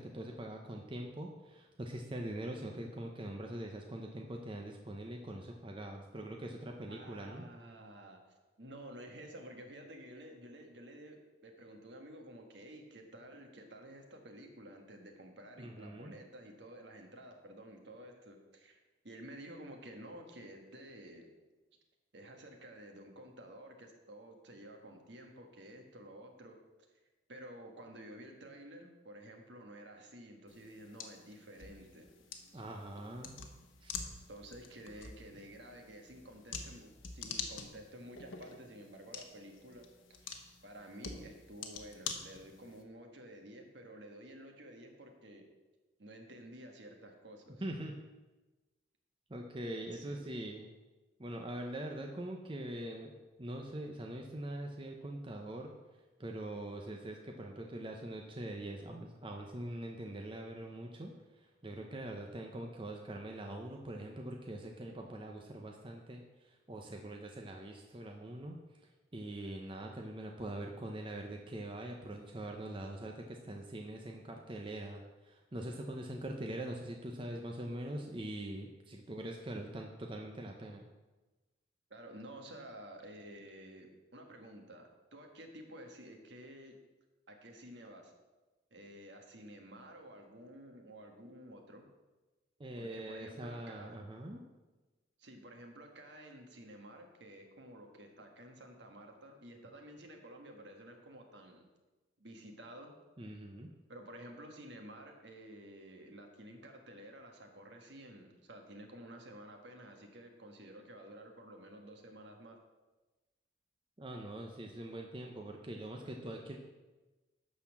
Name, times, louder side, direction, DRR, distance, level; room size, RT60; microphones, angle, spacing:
voice 1, 0.0-7.4 15.6-16.1 32.5-33.3 33.8-33.9 47.6-47.9 49.3-50.7 51.2-53.1 53.4-55.7 56.2-68.6 69.1-80.9 92.6-94.4 103.2-103.7 114.0-116.6, right 1 dB, 25° right, 2 dB, 0.7 m, -43 dB
voice 2, 6.9-21.3 22.1-26.6 27.3-32.1 34.3-40.3 40.6-45.5 46.0-47.6 49.9-50.3 81.9-83.9 84.1-86.8 87.3-88.1 88.7-91.8 92.8-94.0 95.2-101.6 102.2-102.9 103.9-112.6, right 1 dB, 60° right, 3 dB, 1.5 m, -52 dB
sound 1, 30.5-42.8, left 5 dB, 85° left, 1.2 m, -47 dB
11.5 x 4.3 x 7.2 m, 1.2 s
head